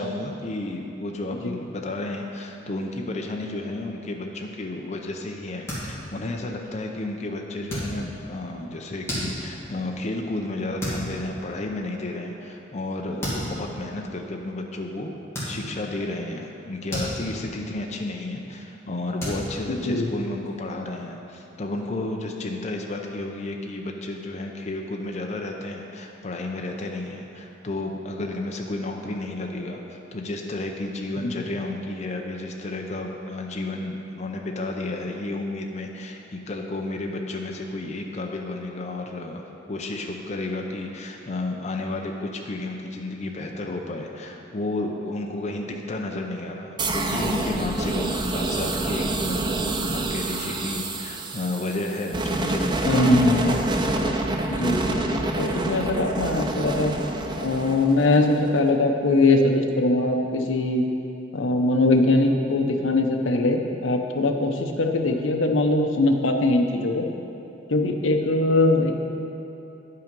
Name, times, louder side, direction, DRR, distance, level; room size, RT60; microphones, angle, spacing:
voice 1, 0.0-15.1 15.5-49.4 49.9-53.0, left 2 dB, 35° left, 1 dB, 0.5 m, -32 dB
Punch Pack, 5.5-6.3 6.6-6.9 7.6-8.3 8.8-9.7 10.2-10.5 10.8-11.2 11.5-11.6 12.7-12.8 13.2-13.6 14.2-14.4 15.3-15.9 16.4-17.6 17.9-18.2 18.5-18.6 19.2-20.5, equal, 15° left, 2.2 m, -33 dB
voice 2, 19.7-20.1 31.2-31.3 52.8-53.5 53.9-54.1 54.6-56.9 57.4-60.8 61.3-67.1 67.7-68.9, left 2 dB, 80° left, 4 dB, 0.7 m, -21 dB
sound 1, 46.8-58.6, right 2 dB, 25° right, 0.5 m, -27 dB
9.9 x 5.6 x 5.2 m, 2.9 s
head